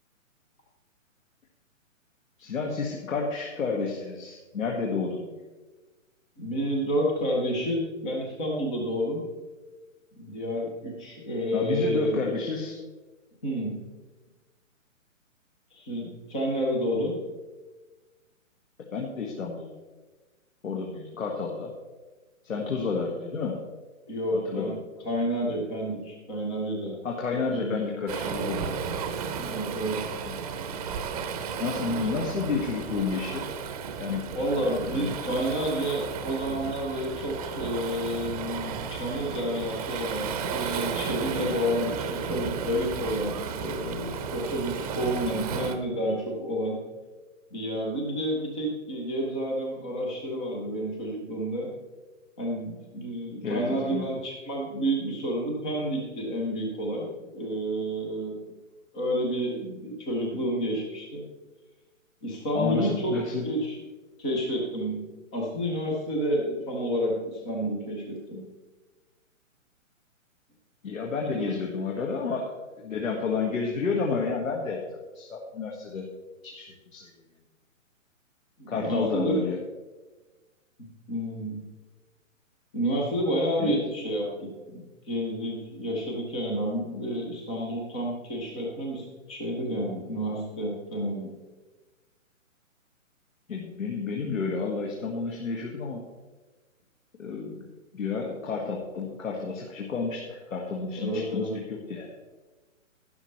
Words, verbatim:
Sinan, siz kaç kardeşsiniz? Nerede doğdun? Biz dört kardeşiz. Ben İstanbul'da doğdum. Diğer üç... Ya biz de dört kardeşiz. Hmm. Siz, sen nerede doğdun? Ben de İstanbul'da. Orada büyüdüm, Kartal'da. Sen Tuzla'da değil mi? Yok, hatırladım. Kaynarca, Pendik. Kaynarca'da. Ha, Kaynarca, Pendik karıştırdım. Nasıl, nasıl bir çocukluğun geçti? Yani... Valla biz Kaynarca o zamanlar böyle çok Çamlıca şehirde olan çok büyük olan otobüs olmayan, nerede daha çok olan bir yerdi. Bir de bir tek Gebze araçları vardı benim çocukluğumda. Hani Kaynarca'dan çıkmak büyük bir sorundu. Pendik'ti en büyük olay. Ee, öyle bir çocukluğum geçmişti. İstanbul'u çok geç keşfettim. Aslında üniversitede tam olarak İstanbul'u keşfettim. Ya ben de gezdirdim orada ama dedem falan gezdiriyordu ama yani ben de tabii üniversitede keşfettim sayılır. Kartal'da da öyle. Hmm. Üniversitede bayağı bir şey yaptık. Gezdik, yaşadık yani. Ben İstanbul'u tam keşfetmemiz şeydir yani, üniversite dönemi. Benim, benim de öyle. Allah İstanbul'un içinde yaşadık ama e, bir ara Kartal, Kartal'a sıkışıp kalmıştık. Kartal'ın içinde çıktığımız pek yoktu yani.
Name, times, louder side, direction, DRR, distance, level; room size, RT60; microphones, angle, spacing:
voice 1, 2.4-5.3 11.5-12.8 18.9-19.7 20.6-21.7 22.4-23.6 24.3-24.8 27.0-28.8 30.3-30.4 31.6-33.5 34.0-34.3 34.6-35.1 41.4-41.6 45.2-45.7 53.4-54.1 62.5-63.5 70.8-74.8 75.1-76.1 76.4-76.7 76.9-77.1 78.7-79.6 83.6-83.8 93.5-96.0 97.2-97.7 97.9-102.1, left 4 dB, 75° left, 0 dB, 1.9 m, -31 dB
voice 2, 6.4-9.2 10.1-12.2 13.4-13.7 15.7-17.2 22.9-23.1 24.1-24.7 25.0-26.9 27.3-27.8 29.4-30.0 31.9-32.2 34.3-46.8 47.5-51.7 52.4-58.5 58.9-61.2 62.2-63.2 63.4-63.8 64.2-65.1 65.3-68.4 71.3-71.5 78.6-79.4 81.1-81.6 82.7-91.3 100.9-101.5, equal, 5° left, -1 dB, 0.4 m, -30 dB
Waves surf, 28.1-45.8, right 6 dB, 30° right, 0.7 m, -33 dB
12.0 x 11.0 x 3.2 m, 1.2 s
hypercardioid pair, 145°, 40 cm